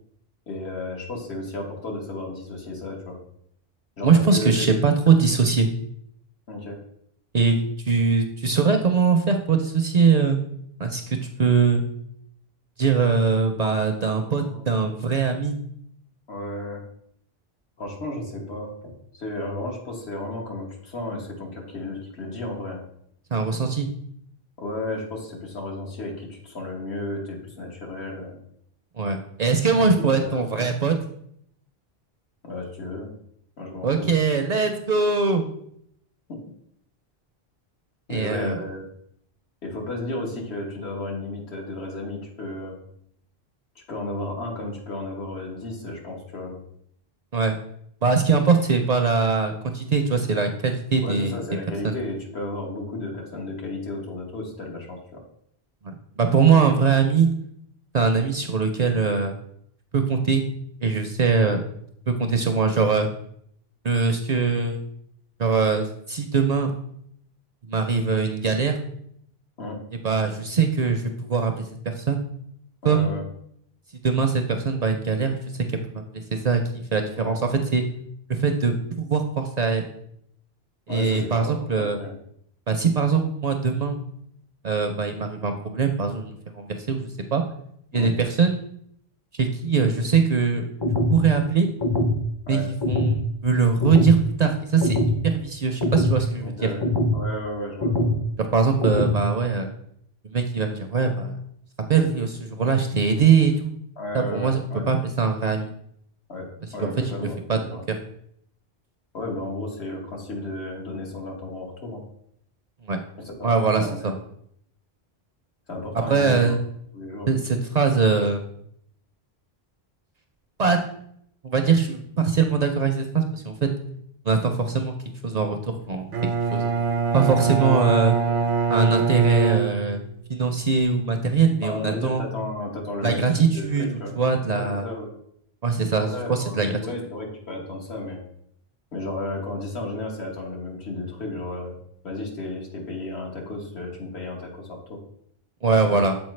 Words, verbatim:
Et euh, je pense que c'est aussi important de savoir dissocier ça, tu vois. Moi, Genre je de pense que mieux je sais pas trop dissocier. Ok. Et tu, tu saurais comment faire pour dissocier? euh, Est-ce que tu peux dire euh, bah, d'un pote, d'un vrai ami? Ouais. Franchement, je sais pas. C'est vraiment, je pense que c'est vraiment comment tu te sens et c'est ton cœur qui, le- qui te le dit en vrai. C'est un ressenti. Ouais, je pense que c'est plus un ressenti avec qui tu te sens le mieux, t'es plus naturel. Ouais. Et est-ce que moi, je pourrais être ton vrai pote? Ouais, si tu veux. Moi, je m'en Ok, fous. let's go! Mais Et ouais, euh, euh, il faut pas se dire aussi que tu dois avoir une limite euh, de vrais amis. Tu peux, tu peux en avoir un comme tu peux en avoir euh, dix, je pense, tu vois. ouais. Bah, ce qui importe, c'est pas la quantité, tu vois, c'est la qualité Ouais, c'est ça, des, c'est des la personnes. qualité. Et tu peux avoir beaucoup de personnes de qualité autour de toi si t'as de la chance, tu vois. Ouais. Bah, pour moi, un vrai ami, c'est un ami sur lequel euh, je peux compter et je sais, euh, je peux compter sur moi. Genre, euh, le, ce que, genre, euh, si demain il m'arrive euh, une galère, Hum, et bah, je sais que je vais pouvoir appeler cette personne. Ouais, Comme ouais. si demain cette personne va une galère, je sais qu'elle peut m'appeler. C'est ça qui fait la différence. En fait, c'est le fait de pouvoir penser à elle. Ouais, ça Et c'est par fort. exemple, euh, Ok. bah, si par exemple, moi, demain, euh, bah, il m'arrive un problème, par exemple, je me fais renverser ou je sais pas, il y a des Hum, personnes chez qui euh, je sais que je pourrais appeler, mais qui Ouais. vont me le redire plus tard. Et ça, c'est hyper vicieux. Je sais pas si tu vois ce que je veux Ok, dire. ouais. Ouais, ouais, ouais, je vois. Genre, par exemple, euh, bah ouais, euh, le mec, il va me dire, ouais, bah, tu te rappelles, euh, ce jour-là, je t'ai aidé et tout. Ouais, Ça, pour moi, ouais, on peut ouais. pas appeler ça un vrai ami. Ouais, Parce qu'en ouais, fait, il le fait totalement, pas de bon totalement. cœur. Ouais, bah en gros, c'est le principe de donner sans attendre en retour, hein. Ouais. Mais c'est Ouais, voilà, c'est important, euh, ça. c'est important Après, de euh, l'avoir tous les jours. cette phrase, euh, pas, on va dire, je suis partiellement d'accord avec cette phrase parce qu'en fait, on attend forcément quelque chose en retour quand on fait quelque chose. Pas forcément euh, un intérêt euh, financier ou matériel, mais Enfin, on on va dire, attend t'attends, t'attends le la même type de truc, gratitude tu ou vois. tu vois, de Ouais, c'est ça, la. ouais. Ouais, c'est ça, je Ouais, pense que c'est de la enfin, ouais, c'est gratitude. vrai que tu peux attendre ça, mais, mais genre, euh, quand on dit ça, en général, c'est attendre le même type de truc. Genre, euh, vas-y, je t'ai je t'ai payé un tacos, euh, tu me payes un tacos en retour. Ouais, voilà.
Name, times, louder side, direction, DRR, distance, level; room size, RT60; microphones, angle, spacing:
voice 1, 0.5-3.2 4.0-4.7 6.5-6.8 13.6-13.7 14.1-14.6 16.3-16.8 17.8-22.8 24.6-28.4 29.7-29.8 30.1-30.4 32.4-33.1 33.6-34.1 36.3-36.4 38.1-38.9 39.6-42.8 43.7-46.6 51.0-55.0 61.3-61.5 69.6-69.8 72.8-73.2 77.2-77.4 80.9-82.2 87.9-88.1 92.5-92.7 96.4-96.8 97.1-98.2 104.0-104.9 106.3-106.5 106.7-107.8 109.1-112.0 113.2-114.2 115.7-116.5 116.9-117.3 131.6-134.1 134.5-135.1 136.0-138.2 138.9-141.7 142.0-145.0 145.9-146.0, left 2 dB, 85° left, 0 dB, 1.6 m, -33 dB
voice 2, 4.0-5.7 7.3-10.4 10.8-11.8 12.8-15.6 23.3-23.9 29.0-30.9 33.8-35.5 38.1-38.6 47.3-47.6 48.0-51.4 51.8-52.0 55.8-57.3 57.9-59.4 59.9-60.5 60.8-61.6 62.1-63.1 63.8-64.8 65.4-66.7 67.7-68.8 70.0-72.3 72.8-73.1 74.0-75.7 75.9-76.0 76.3-76.6 76.9-77.8 78.3-79.9 80.9-82.0 82.7-84.0 84.6-87.4 87.9-88.6 89.3-90.6 91.1-91.7 92.5-95.0 95.2-96.7 98.4-99.7 100.2-101.4 101.9-103.7 104.1-104.6 104.9-105.7 106.8-106.9 107.2-107.6 107.9-108.0 112.8-113.0 113.4-114.1 116.0-116.6 117.3-118.4 120.6-120.8 121.4-123.7 124.3-124.9 125.2-126.1 126.5-126.6 127.1-128.2 128.7-130.0 130.3-132.2 133.0-134.9 135.6-136.8 145.6-146.1, right 5 dB, 55° right, 5 dB, 0.5 m, -22 dB
sound 1, 90.8-91.2 91.8-92.2 92.8-93.2 93.8-94.2 94.8-95.2 95.8-96.2 96.8-97.2 97.8-98.2 98.8-99.2, left 1 dB, 30° left, 0.5 m, -22 dB
Bowed string instrument, 126.1-130.3, right 5 dB, 80° right, 0.9 m, -23 dB
7.1 x 4.3 x 3.2 m, 0.71 s
omnidirectional pair, 1.1 m